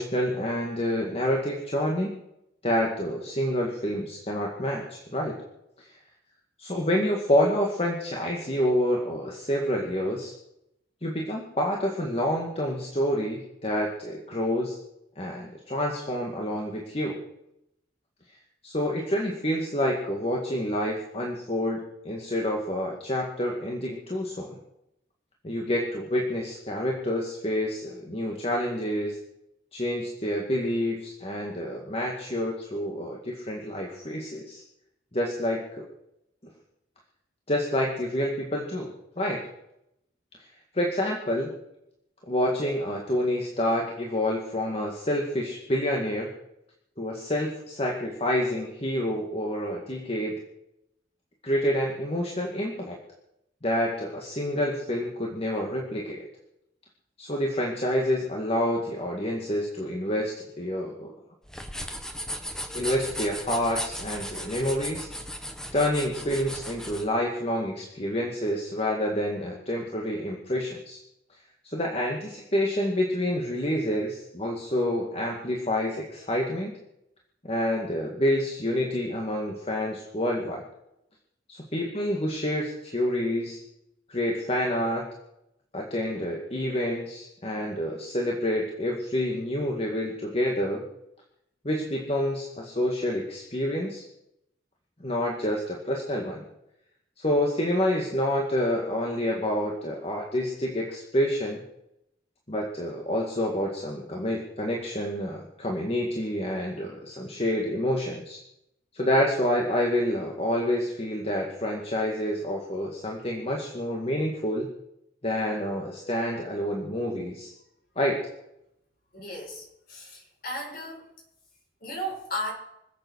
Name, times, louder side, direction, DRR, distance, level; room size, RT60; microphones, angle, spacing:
voice 1, 0.0-2.1 2.6-5.4 6.6-10.3 11.0-14.8 15.2-17.2 18.6-24.5 25.4-29.2 29.7-34.6 35.1-35.6 37.5-39.4 40.7-41.5 42.3-46.3 47.0-50.4 51.4-53.0 53.6-56.2 57.2-61.1 62.7-65.1 65.7-71.0 71.7-76.7 77.4-80.6 81.5-83.6 84.1-85.0 85.7-90.8 91.6-94.0 95.0-96.4 97.2-101.6 102.5-108.4 108.9-114.7 115.2-117.5 118.0-118.2, left 1 dB, 30° left, 0 dB, 2.2 m, -28 dB
sound 1, 61.4-67.1, equal, 5° left, 1.3 m, -36 dB
voice 2, 119.1-121.1 121.8-122.5, equal, 50° left, -1 dB, 6.9 m, -35 dB
25.5 x 8.6 x 6.5 m, 0.83 s
head